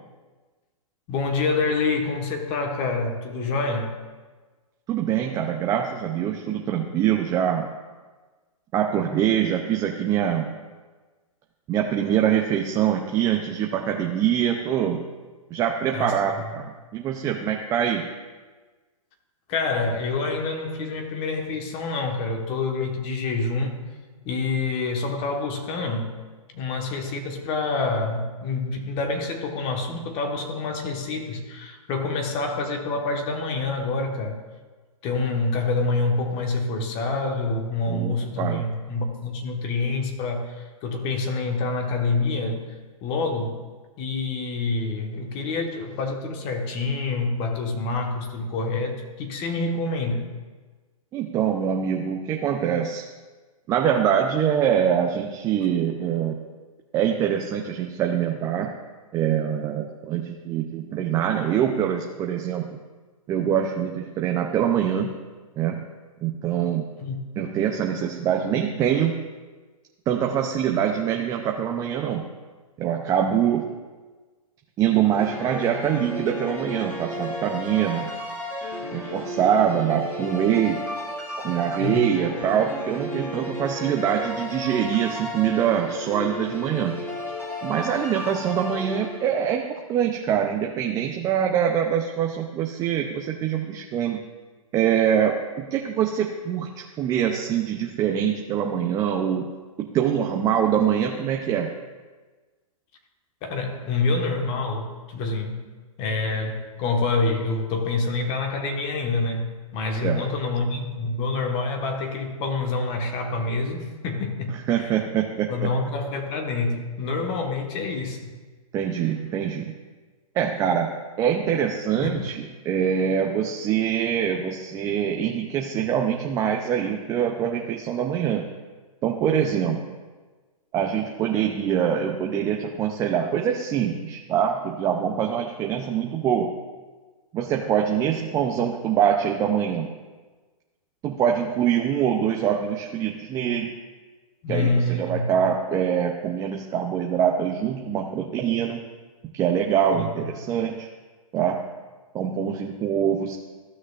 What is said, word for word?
Bom dia, Darley. Como você tá, cara? Tudo jóia? Tudo bem, cara, graças a Deus, tudo tranquilo. Já acordei, já fiz aqui minha, minha primeira refeição aqui antes de ir para academia. Tô já Nossa, preparado, cara. E você, como é que tá aí? cara, eu ainda não fiz minha primeira refeição, não, cara. Eu tô meio que de jejum e só que eu tava buscando umas receitas pra. Ainda bem que você tocou no assunto, que eu tava buscando umas receitas pra começar a fazer pela parte da manhã agora, cara. Ter um café da manhã um pouco mais reforçado, um almoço Opa, também com bastante nutrientes para que eu tô pensando em entrar na academia logo e eu queria fazer tudo certinho, bater os macros, tudo correto. O que que você me recomenda? então, meu amigo, o que acontece? Na verdade, é, a gente é, é interessante a gente se alimentar é, antes de, de treinar, né? Eu, pelo- por exemplo, eu gosto muito de treinar pela manhã, né? Então, eu tenho essa necessidade, nem tenho tanta facilidade de me alimentar pela manhã, não. Eu acabo indo mais para a dieta líquida pela manhã, faço uma vitamina reforçada, bato um whey, com aveia e tal, porque eu não tenho tanta facilidade de digerir assim, comida sólida de manhã. Mas a alimentação da manhã é, é importante, cara, independente da, da, da- da situação que você, que você esteja buscando. É, o que que você curte comer assim de diferente pela manhã? O, o teu normal da manhã, como é que é? Cara, o meu normal, tipo assim, é, como eu falei, eu tô pensando em entrar na academia ainda, né? Mas enquanto eu Certo. não entro, o meu normal é bater aquele pãozão na chapa mesmo, mandar um café pra dentro. Normalmente é isso. Entendi, entendi. É, cara, é interessante é, você você enriquecer realmente mais aí o teu- a tua refeição da manhã. Então, por exemplo, a gente poderia, eu poderia te aconselhar coisas simples, tá? Que já vão fazer uma diferença muito boa. Você pode, nesse pãozão que tu bate aí da manhã, tu pode incluir um ou dois ovinhos fritos nele, que aí você já vai Hum, estar comendo esse carboidrato aí junto com uma proteína, o que é legal, é interessante, tá? Então, um pãozinho com ovos.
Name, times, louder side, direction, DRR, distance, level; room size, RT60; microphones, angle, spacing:
voice 1, 1.1-3.9 15.9-16.2 19.5-23.9 24.2-26.2 26.5-34.4 35.0-42.7 43.0-43.6 44.0-50.3 67.0-67.2 81.8-82.0 103.4-105.6 106.0-114.6 115.5-118.4 122.0-122.3 144.4-145.3 149.9-150.1, left 3 dB, 30° left, 4 dB, 1.3 m, -27 dB
voice 2, 4.9-7.7 8.7-10.6 11.7-15.0 15.5-18.0 37.9-38.6 51.1-53.0 53.7-56.4 56.9-58.7 59.1-62.8 63.3-65.1 65.6-65.8 66.2-66.8 67.4-69.1 70.1-72.3 72.8-73.7 74.8-78.1 78.9-80.8 81.4-86.9 87.6-94.2 94.7-99.5 99.8-101.7 110.0-110.2 114.7-115.7 118.7-119.7 120.3-128.5 129.0-129.9 130.7-136.5 137.3-139.9 141.0-143.7 144.5-148.8 149.3-150.9 151.3-151.6 152.1-153.4, right 9 dB, 20° right, 2 dB, 0.5 m, -24 dB
sound 1, 75.2-89.5, left 1 dB, 10° left, 1.4 m, -33 dB
14.5 x 6.2 x 2.4 m, 1.3 s
hypercardioid pair, 135°, 19 cm